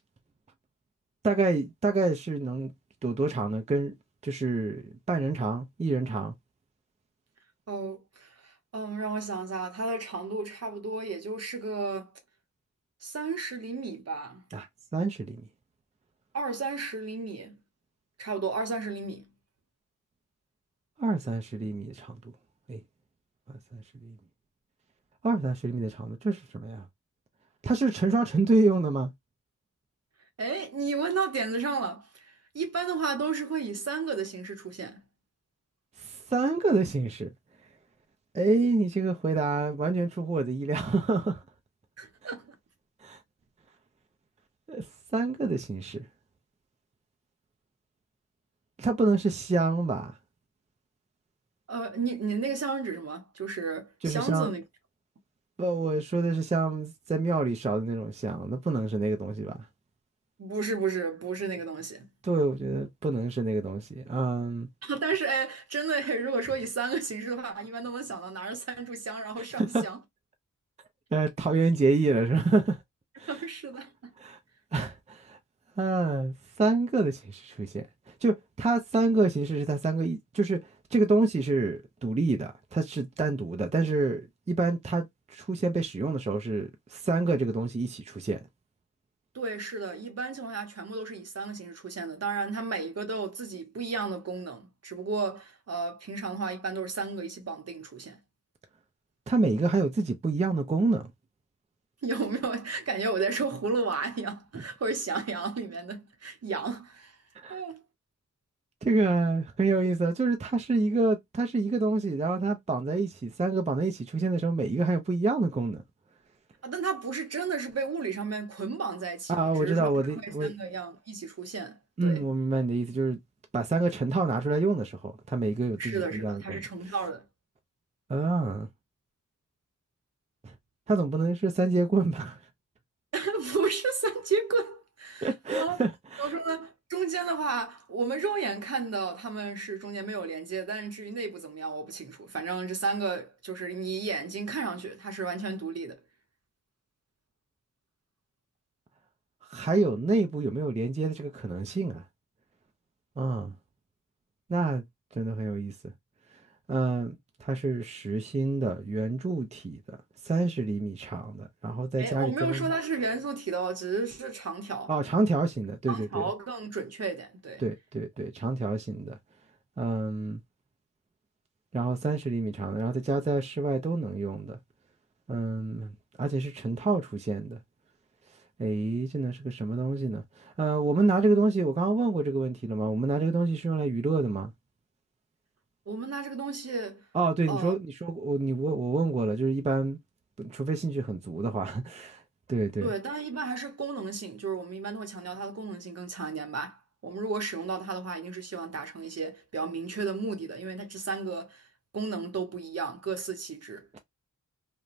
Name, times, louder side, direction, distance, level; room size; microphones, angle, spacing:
voice 1, 1.2-2.7 3.0-3.9 4.2-6.3 14.5-15.4 21.0-22.2 22.7-22.8 23.5-24.1 25.2-26.9 27.6-29.1 36.0-37.3 38.3-41.4 43.0-43.2 44.7-44.9 45.1-46.1 48.8-50.1 54.0-54.5 55.6-59.6 62.2-64.7 69.6-69.8 71.1-72.8 73.2-73.4 74.2-74.4 74.7-75.4 75.8-77.8 78.2-80.6 80.9-88.4 99.3-101.1 104.5-104.6 107.3-107.6 108.8-115.8 119.3-120.5 122.0-123.2 123.5-126.6 128.1-128.7 130.4-130.5 130.9-132.4 135.2-136.3 149.5-152.0 153.2-153.5 154.5-154.8 155.1-155.7 156.7-159.8 160.2-162.7 164.9-166.3 167.6-169.2 169.8-170.4 171.7-174.6 175.3-175.9 176.2-177.6 178.6-184.5 187.1-190.0 190.4-192.2 192.5-192.9 203.9-204.0, right 3 dB, 20° right, 0.4 m, -27 dB
voice 2, 7.7-12.1 13.0-14.4 16.3-17.5 18.2-19.3 30.4-35.0 42.0-42.6 51.7-54.6 60.4-62.1 64.8-70.0 73.3-74.1 89.3-98.2 102.0-107.1 107.5-107.8 116.6-119.9 120.2-122.2 125.8-127.2 133.1-135.8 136.2-146.0 162.0-164.9 165.9-167.6 185.9-187.0 187.5-187.7 192.8-201.7 201.9-203.9, right 4 dB, 55° right, 0.8 m, -33 dB
2.5 x 2.1 x 3.0 m
wide cardioid pair, 70°, 31 cm